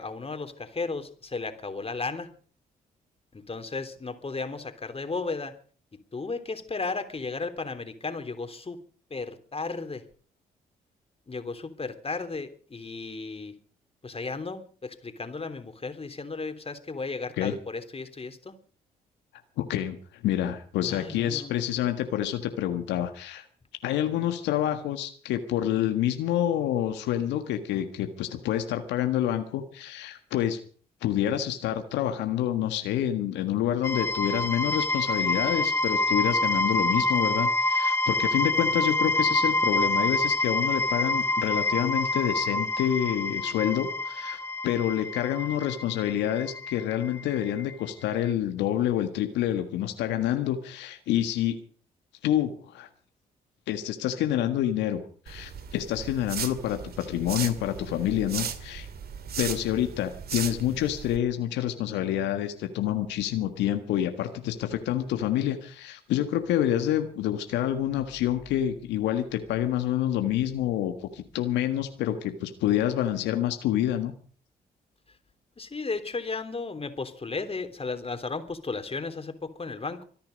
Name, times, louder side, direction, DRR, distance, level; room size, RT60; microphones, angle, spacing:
voice 1, 0.0-2.3 3.3-5.6 6.1-8.8 9.1-10.0 11.3-13.5 14.0-18.6 20.8-21.6 75.6-80.1, left 3 dB, 30° left, 8 dB, 3.3 m, -34 dB
voice 2, 19.6-23.5 23.8-30.6 31.0-51.6 52.2-52.9 53.7-58.9 59.4-74.1, left 11 dB, 80° left, 6 dB, 1.7 m, -28 dB
sound 1, 33.8-47.7, left 2 dB, 15° left, 1.4 m, -27 dB
sound 2, 55.3-61.2, right 7 dB, 60° right, 2.4 m, -37 dB
24.5 x 10.5 x 5.3 m, 0.43 s
hypercardioid pair, 45°, 18 cm